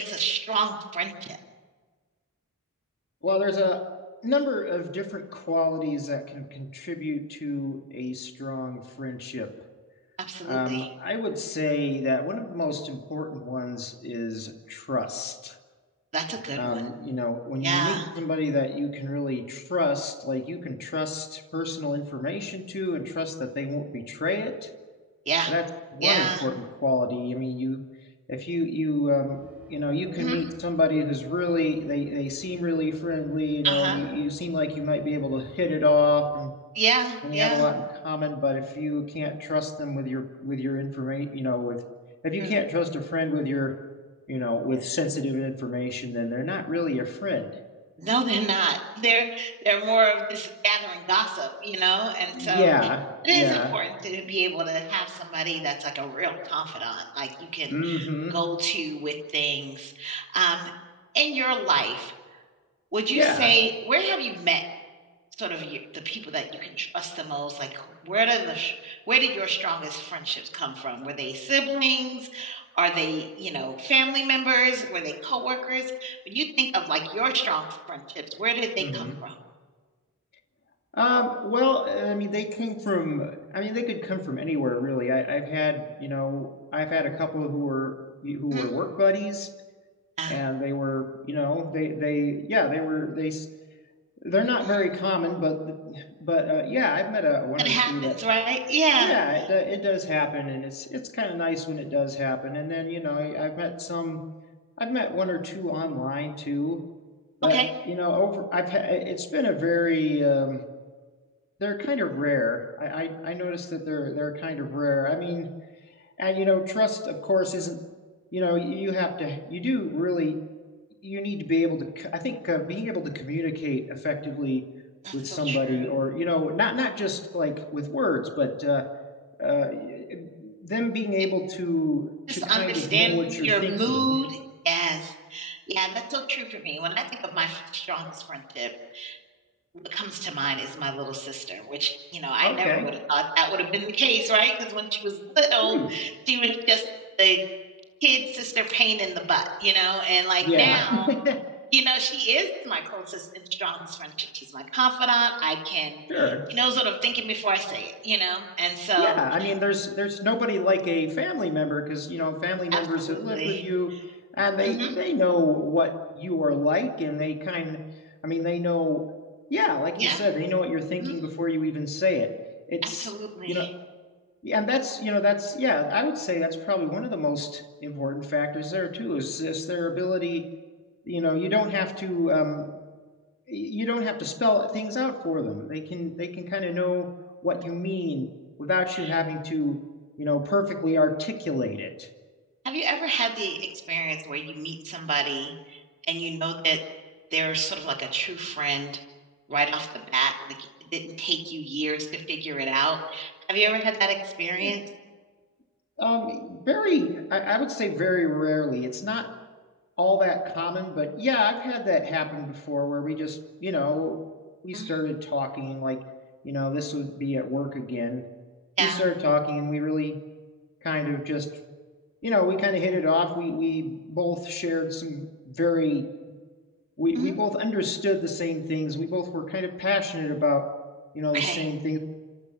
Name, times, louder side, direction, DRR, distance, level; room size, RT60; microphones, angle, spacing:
voice 1, 0.0-1.4 10.2-10.9 16.1-16.9 17.6-18.1 25.3-25.5 26.0-26.5 30.2-30.4 33.6-34.0 36.7-37.7 42.4-42.6 48.0-52.7 53.2-60.7 61.1-62.1 62.9-64.6 65.4-79.3 88.5-88.7 90.2-90.4 94.6-94.9 97.6-99.1 107.5-107.7 125.0-125.9 132.3-134.4 134.6-139.2 139.7-146.8 147.2-147.4 148.0-151.1 151.7-156.2 156.5-159.5 162.7-163.6 164.6-164.9 170.0-170.3 171.0-171.2 172.8-173.7 192.6-195.8 196.1-196.8 197.3-198.9 199.5-200.5 200.9-204.8 214.7-214.9 218.8-219.0 227.1-227.3 231.3-231.7, right 4 dB, 35° right, 2 dB, 3.1 m, -26 dB
voice 2, 3.2-3.8 4.2-9.5 10.4-15.6 16.6-24.7 25.5-25.6 25.9-27.8 28.3-29.4 29.7-36.5 37.2-41.8 42.2-43.7 44.3-47.6 52.3-53.0 53.3-53.7 57.7-58.4 63.1-63.5 78.8-79.2 80.9-87.9 88.2-89.5 90.3-93.5 94.2-98.1 99.0-104.2 104.8-106.8 107.4-107.6 107.9-110.6 111.6-115.5 116.2-117.8 118.3-120.4 121.0-124.6 125.1-128.8 129.4-134.2 142.4-142.8 145.6-145.9 150.4-151.4 156.1-156.4 159.0-163.9 164.3-167.8 168.2-169.0 169.5-172.3 172.7-173.1 173.5-173.7 174.4-180.5 181.1-182.7 183.5-187.1 187.4-188.3 188.6-189.8 190.2-192.1 204.6-204.7 206.0-209.3 210.0-214.2 214.6-216.0 216.4-218.2 218.8-220.2 220.8-221.5 222.2-226.0 227.0-230.7 231.1-232.0, left 2 dB, 45° left, 3 dB, 2.7 m, -27 dB
mass athens, 29.3-36.4, left 1 dB, 5° right, 6.9 m, -47 dB
28.0 x 27.5 x 6.5 m, 1.4 s
head